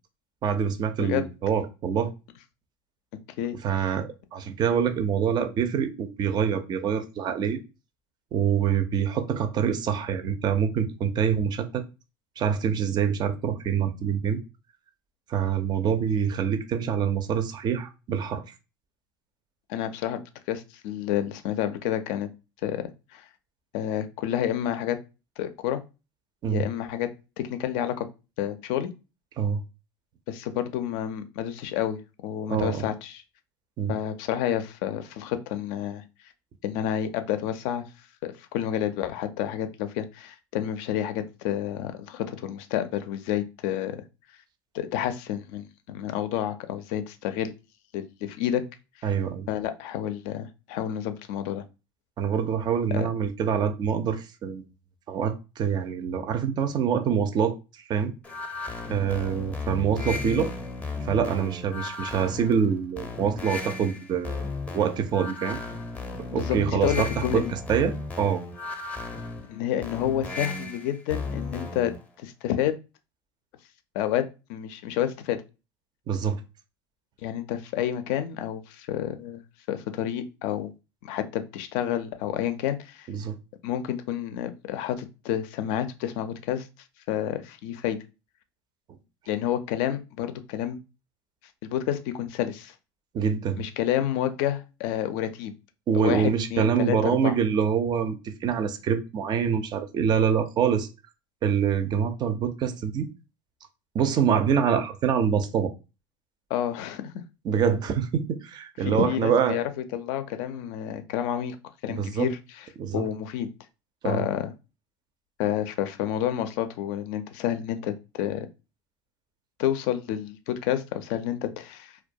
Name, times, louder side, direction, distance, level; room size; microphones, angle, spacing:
voice 1, 0.4-2.1 3.6-7.6 8.3-11.8 12.4-14.4 15.3-18.4 26.4-26.6 29.4-29.6 32.5-32.8 33.8-33.9 49.0-49.5 52.2-54.6 55.1-57.5 57.9-58.1 58.9-60.5 61.0-65.6 66.3-67.4 67.7-68.4 76.1-76.4 83.1-83.4 93.1-93.6 95.9-98.2 98.4-100.9 101.4-103.1 103.9-105.7 107.4-109.6 111.9-112.3 112.8-113.0 114.0-114.3, right 7 dB, 35° right, 0.4 m, -25 dB
voice 2, 19.7-20.2 20.5-22.3 22.6-23.2 23.7-25.0 25.4-25.8 26.5-27.1 27.4-28.1 28.4-28.9 30.3-33.2 33.9-36.0 36.6-37.9 38.2-44.0 44.7-47.5 47.9-48.6 49.0-49.1 49.5-51.6 52.9-53.1 66.3-67.4 69.5-72.8 73.9-74.2 74.5-75.4 77.2-79.4 79.7-80.7 81.0-83.1 83.6-86.7 87.1-88.0 89.3-90.8 91.6-92.7 93.6-95.5 95.9-97.3 106.5-107.1 108.8-111.6 111.8-112.7 112.9-113.5 114.0-114.5 115.4-118.5 119.6-122.0, left 10 dB, 70° left, 0.4 m, -29 dB
sound 1, 58.2-72.0, left 3 dB, 10° left, 0.5 m, -35 dB
2.2 x 2.2 x 2.5 m
supercardioid pair, 110°, 12 cm